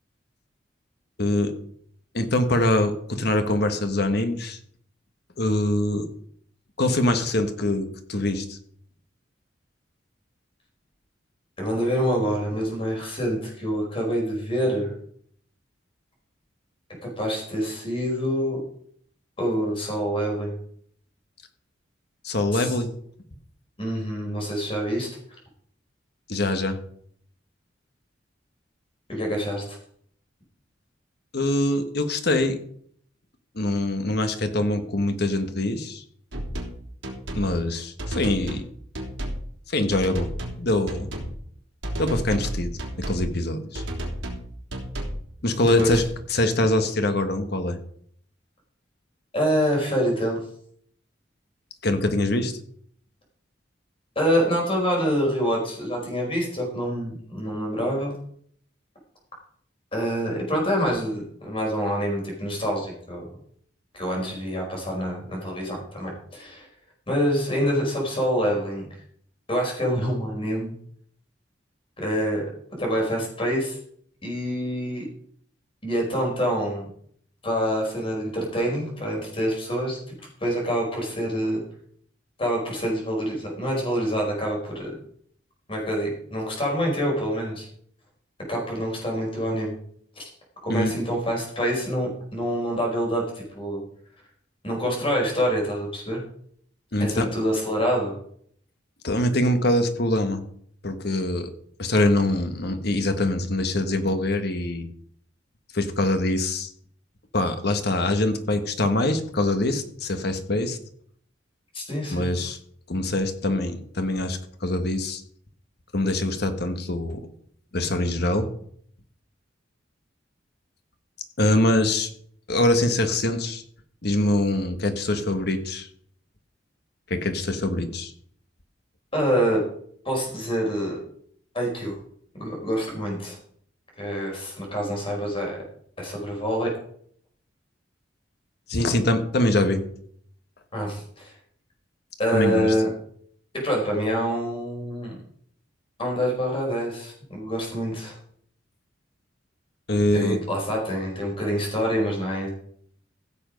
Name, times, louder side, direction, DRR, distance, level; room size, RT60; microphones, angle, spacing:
voice 1, 1.2-1.6 2.1-4.6 5.4-6.1 6.8-8.6 22.2-22.9 26.3-26.8 31.3-32.6 33.5-36.0 37.3-38.6 39.7-40.3 40.6-41.1 42.0-42.7 43.0-43.8 45.4-46.0 46.3-47.8 51.8-52.5 90.7-90.9 96.9-97.3 99.0-100.4 100.8-101.5 101.8-104.9 105.7-106.7 107.3-110.8 112.1-112.6 112.9-115.2 115.9-117.2 117.7-118.5 121.4-122.1 122.5-123.6 124.0-125.9 127.1-128.1 138.7-139.8 142.3-142.7 149.9-150.4, left 1 dB, 60° left, 7 dB, 1.4 m, -24 dB
voice 2, 11.6-14.9 17.0-18.6 19.4-20.6 22.5-22.7 23.8-25.1 29.1-29.8 45.8-46.0 49.3-50.4 54.1-58.1 59.9-63.2 63.9-66.7 67.1-68.9 69.5-70.7 72.0-72.4 72.8-73.8 74.2-75.0 75.8-76.8 77.4-80.0 80.4-81.6 82.4-84.9 85.7-87.7 88.5-89.7 90.2-90.3 90.6-93.2 93.5-93.8 94.6-96.2 97.0-98.1 111.7-112.3 129.1-129.6 130.0-131.0 131.5-132.0 132.4-133.4 134.0-135.6 136.0-136.7 140.7-141.3 142.2-142.9 143.5-145.2 146.0-148.1 150.1-152.5, equal, 30° left, -1 dB, 4.8 m, -26 dB
sound 1, 36.3-36.8 37.0-37.5 38.0-38.7 38.9-39.4 39.9-40.6 40.9-41.3 41.8-43.2 43.7-44.4 44.7-45.2 45.7-46.0, right 1 dB, 85° right, 3.3 m, -32 dB
15.5 x 7.1 x 5.2 m, 0.63 s
head